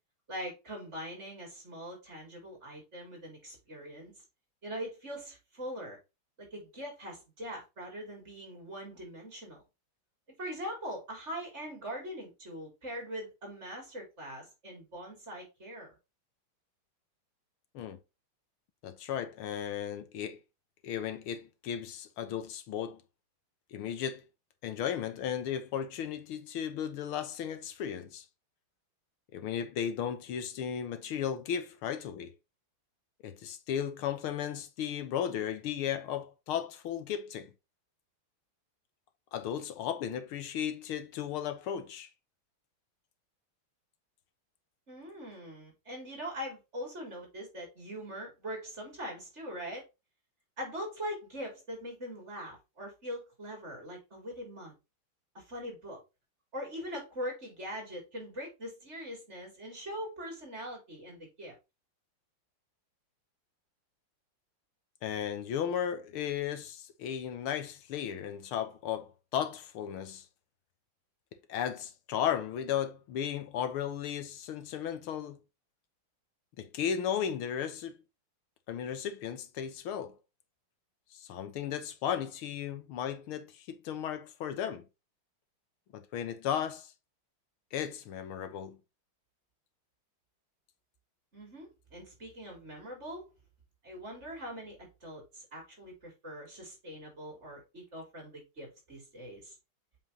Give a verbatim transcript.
Like combining a small tangible item with an experience, you know, it feels fuller. Like a gift has depth rather than being one dimensional. Like for example, a high-end gardening tool paired with a masterclass in bonsai care. Hmm, that's right. And it, even it gives adults both immediate enjoyment and the opportunity to build a lasting experience, even if they don't use the material gift right away. It still complements the broader idea of thoughtful gifting. Adults often appreciate the dual approach. Hmm. And you know, I've also noticed that humor works sometimes too, right? Adults like gifts that make them laugh or feel clever, like a witty mug, a funny book, or even a quirky gadget can break the seriousness and show personality in the gift. And humor is a nice layer on top of thoughtfulness. It adds charm without being overly sentimental. The key knowing the recip- I mean recipient tastes well. Something that's funny to you might not hit the mark for them, but when it does, it's memorable. hmm And speaking of memorable, I wonder how many adults actually prefer sustainable or eco friendly gifts these days.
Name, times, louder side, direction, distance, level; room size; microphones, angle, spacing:
voice 1, 0.3-4.1 4.6-6.0 6.4-9.6 10.4-16.0 44.9-49.8 50.6-54.7 55.3-56.0 56.5-61.6 91.3-93.2 93.8-99.6, equal, 30° right, 4.2 m, -42 dB
voice 2, 18.8-20.4 20.8-23.0 23.7-24.2 24.6-28.3 29.3-32.3 33.2-37.5 39.3-42.1 65.0-70.3 71.5-75.4 76.6-77.9 78.7-80.2 81.1-84.8 85.9-86.9 87.7-88.8, left 9 dB, 85° left, 1.9 m, -35 dB
7.5 x 5.4 x 2.8 m
omnidirectional pair, 2.3 m